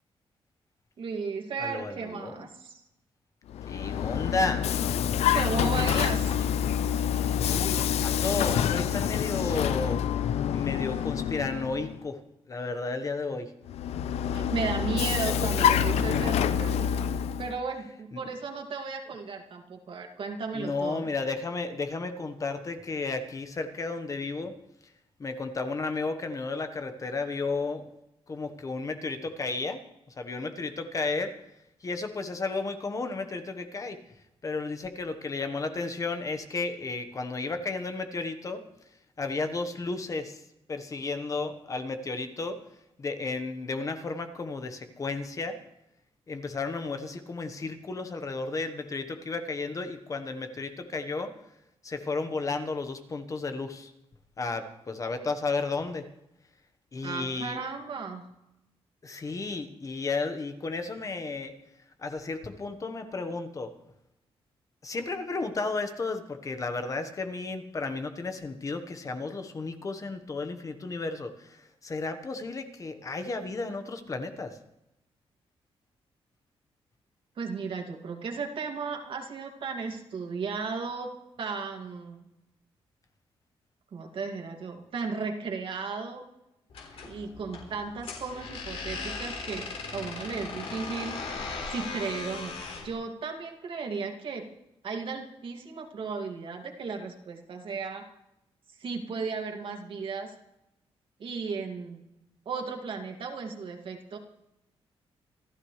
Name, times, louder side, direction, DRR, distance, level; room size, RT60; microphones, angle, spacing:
voice 1, 1.0-2.8 5.3-6.4 14.3-16.9 17.4-21.1 57.0-58.2 77.4-81.1 81.4-82.2 83.9-86.2 87.0-92.6 92.8-94.5 94.8-98.1 98.8-100.3 101.2-102.0 102.5-104.2, right 5 dB, 55° right, 3 dB, 2.3 m, -35 dB
voice 2, 1.6-2.5 3.7-4.7 7.3-10.1 10.5-12.2 12.5-13.5 15.3-15.8 20.5-24.5 25.2-27.9 28.3-29.8 30.1-31.3 31.8-34.0 34.4-38.6 39.2-40.4 40.7-42.6 43.0-45.6 46.3-51.3 51.8-53.9 54.4-56.1 56.9-57.6 59.0-61.5 62.0-63.7 64.8-74.6, left 3 dB, 30° left, 8 dB, 1.2 m, -33 dB
Vehicle, 3.5-12.0 13.7-17.6, left 9 dB, 90° left, 0.6 m, -27 dB
sound 1, 86.7-92.9, left 4 dB, 70° left, 3.8 m, -38 dB
26.5 x 13.5 x 3.3 m, 0.88 s
wide cardioid pair, 140°, 10 cm